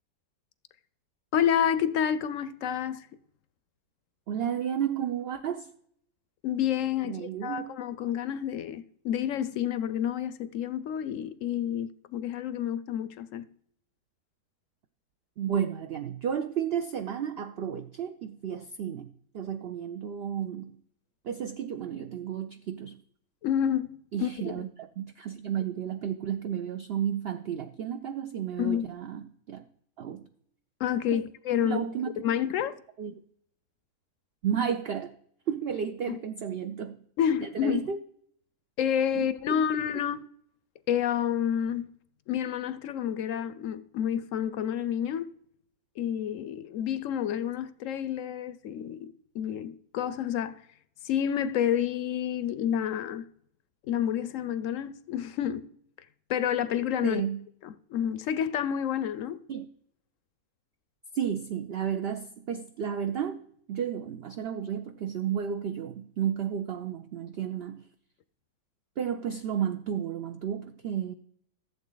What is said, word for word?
Hola, ¿qué tal? ¿Cómo estás? Hola Adriana, ¿cómo vas? Bien, aquí estaba Bien. como con ganas de, de ir al cine porque no voy hace tiempo y, y como que es algo que me gusta mucho hacer. Bueno, Adriana, yo el fin de semana aproveché y fui a cine. Te recomiendo, pues es que yo, bueno, yo tengo chiquitos Mm, y la entiendo. verdad, casi la mayoría de las películas que me veo son infantiles. Aquí en la casa sí me veo Ujú. ya, ya adulto. Ok, ¿qué Pues la vieron? última que ¿Minecraft? Minecraft, me leíste el pensamiento. ¿Ya te la viste? Eh, no, no, no. Eh, um, Mi hermanastro como que era m- muy fan cuando era niño y vi como que algunos trailers y, y cosas, o sea, sí me pedí la, la hamburguesa de McDonald's, pero la película no la he Sí. visto. Ujú. Sé que está muy buena, ¿no? Sí, sí, sí, la verdad, es- pues la verdad, yo digo, "Bueno, va a ser aburrido porque es un juego que yo nunca he jugado, no, no entiendo nada, pero pues lo mantuvo, lo mantuvo porque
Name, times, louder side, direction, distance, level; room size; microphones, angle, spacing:
voice 1, 1.3-3.1 6.4-13.4 23.4-24.5 28.6-28.8 30.8-31.8 32.2-32.8 36.1-36.2 37.2-37.9 38.8-40.2 40.9-41.9 42.3-45.3 46.0-50.6 51.0-53.3 53.9-55.7 56.3-57.2 57.6-59.4, left 9 dB, 70° left, 0.8 m, -29 dB
voice 2, 4.3-5.7 7.0-7.8 15.4-20.8 21.2-23.0 24.1-29.7 30.0-30.3 31.1-31.2 31.6-32.2 33.0-33.2 34.4-35.2 35.5-37.0 37.4-38.0 39.1-39.6 57.0-57.5 59.5-59.7 61.1-67.9 69.0-71.1, right 8 dB, 60° right, 0.6 m, -32 dB
14.5 x 7.4 x 3.9 m
omnidirectional pair, 1.6 m